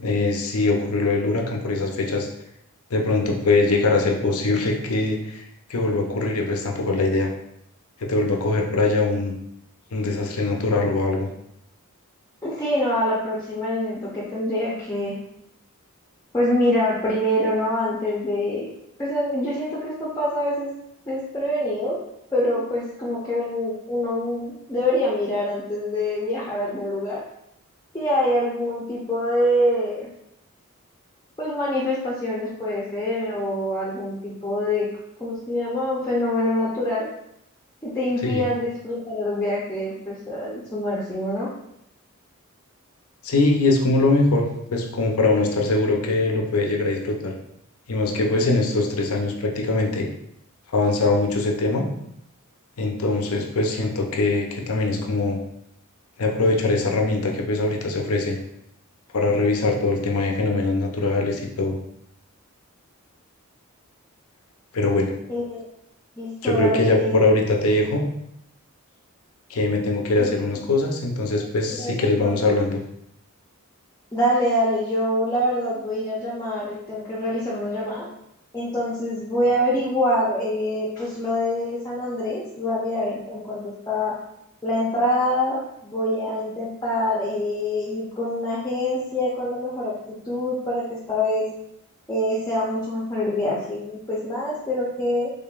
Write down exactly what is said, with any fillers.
Eh, si ocurrió lo del huracán por esas fechas, de pronto puede llegar a ser posible que, que vuelva a ocurrir y pues tampoco es la idea, que te vuelva a coger por allá un, un desastre natural o algo. Sí, no, a la próxima yo siento que tendría que, pues, mirar primero, ¿no? Antes de, pues, yo siento que esto pasa a veces desprevenido, pero pues como que uno debería mirar antes de viajar a algún lugar si hay algún tipo de, pues, manifestaciones puede ser, o algún tipo de, ¿cómo se llama? Un fenómeno natural que te impida Sí, disfrutar del viaje, pues, a su máximo, ¿no? sí, y es como lo mejor, pues como para uno estar seguro que lo puede llegar a disfrutar. Y más que pues en estos tres años prácticamente ha avanzado mucho ese tema, entonces pues siento que, que también es como de aprovechar esa herramienta que pues ahorita se ofrece para revisar todo el tema de fenómenos naturales y todo. Pero bueno, Eh, listo, yo creo que ya por vale. ahorita te dejo, que me tengo que ir a hacer unas cosas, entonces pues sí que les vamos hablando. Dale, dale, yo la verdad voy a ir a llamar, tengo que realizar una llamada. Entonces voy a averiguar, eh, pues, lo de San Andrés, voy a mirar en en cuánto está la entrada, voy a intentar eh, ir con una agencia con la mejor actitud para que esta vez eh, sea mucho mejor el viaje. Y pues nada, espero que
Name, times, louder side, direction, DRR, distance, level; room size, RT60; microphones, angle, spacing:
voice 1, 0.0-2.3 2.9-7.3 8.0-9.3 9.9-11.3 38.2-38.4 43.2-47.3 47.9-50.1 50.7-51.9 52.8-55.4 56.2-58.4 59.1-61.8 64.7-65.1 66.4-68.1 69.5-72.8, left 2 dB, 80° left, 2 dB, 0.6 m, -22 dB
voice 2, 12.4-15.1 16.3-18.7 19.0-20.7 21.1-22.0 22.3-27.2 27.9-30.1 31.4-34.8 35.2-37.1 37.8-41.5 65.3-65.7 66.2-67.1 71.8-72.3 74.1-78.1 78.5-84.1 84.6-91.5 92.1-95.3, left 1 dB, 15° left, -7 dB, 0.6 m, -25 dB
3.7 x 3.5 x 2.4 m, 0.78 s
head